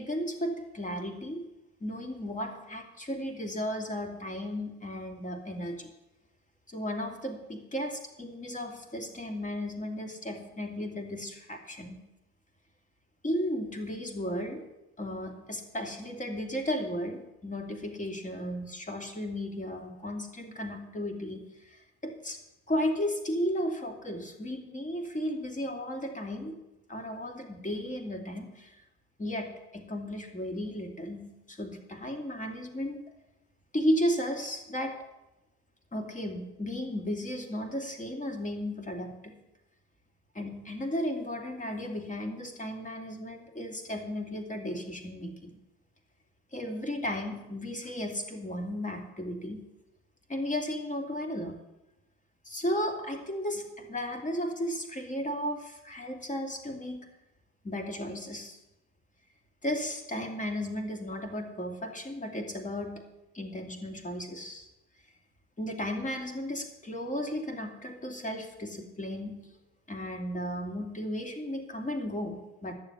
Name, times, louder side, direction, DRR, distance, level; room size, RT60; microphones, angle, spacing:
voice 1, 0.0-1.5 1.8-5.9 6.7-12.0 13.2-14.7 15.0-21.8 22.0-22.4 22.7-26.6 26.9-28.7 29.2-33.0 33.7-35.0 35.9-39.4 40.3-45.6 46.5-49.7 50.3-51.6 52.4-57.1 57.6-58.6 59.6-63.1 63.3-64.7 65.6-69.5 69.9-72.7, equal, 20° left, 4 dB, 2.6 m, -34 dB
12.0 x 7.2 x 8.4 m, 0.93 s
hypercardioid pair, 65°, 35 cm